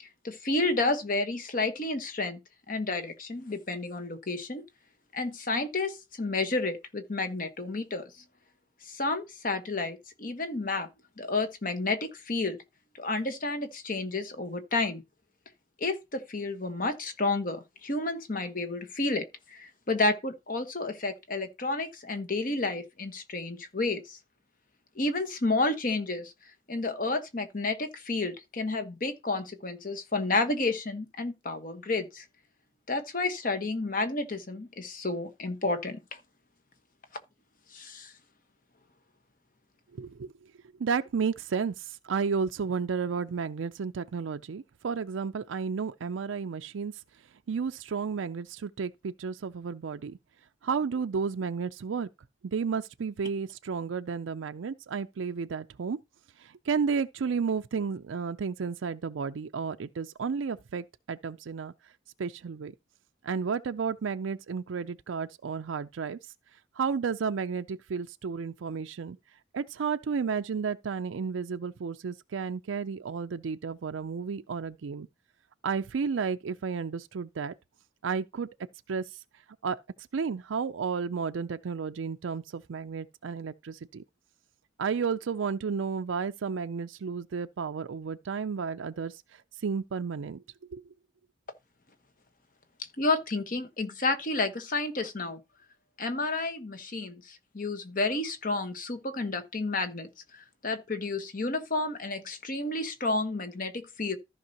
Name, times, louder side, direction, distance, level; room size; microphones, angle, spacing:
voice 1, 0.0-2.4 2.7-4.6 5.1-8.1 8.8-10.9 11.2-12.6 13.0-15.0 15.8-24.2 24.9-26.3 26.7-32.2 32.9-36.2 37.7-38.1 92.8-95.4 96.0-104.2, left 3 dB, 45° left, 1.2 m, -31 dB
voice 2, 40.0-40.3 40.8-47.0 47.5-50.2 50.6-52.1 52.4-56.0 56.4-61.7 62.2-62.7 63.2-66.2 66.8-69.2 69.5-75.1 75.6-77.5 78.0-78.5 78.9-79.2 79.6-84.0 84.8-90.4 90.7-90.8, right 5 dB, 90° right, 0.4 m, -32 dB
14.5 x 5.4 x 2.9 m
head